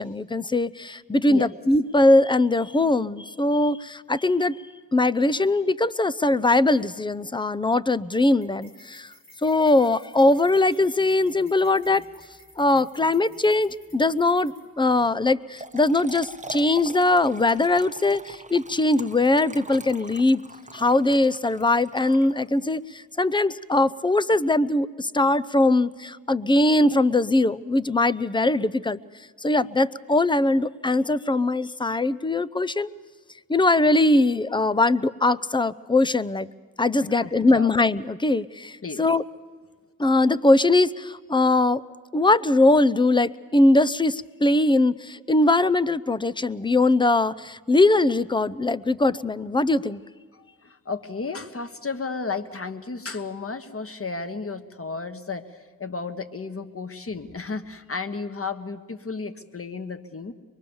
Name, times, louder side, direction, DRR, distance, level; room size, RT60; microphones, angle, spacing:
voice 1, 0.0-4.6 4.9-9.1 9.4-12.1 12.6-20.4 20.7-29.0 29.4-32.9 33.5-36.5 36.8-39.2 40.0-41.8 42.1-50.0, left 2 dB, 15° left, 18 dB, 0.6 m, -21 dB
sound 1, 8.4-14.9, left 1 dB, 75° left, 3.7 m, -55 dB
Trickle dribble / Fill (with liquid), 15.3-22.8, right 2 dB, 20° right, 1.0 m, -42 dB
voice 2, 37.2-37.7 38.8-39.0 50.3-60.3, left 4 dB, 40° left, 10 dB, 1.4 m, -33 dB
23.5 x 21.5 x 7.1 m, 1.5 s
cardioid pair, 45°, 36 cm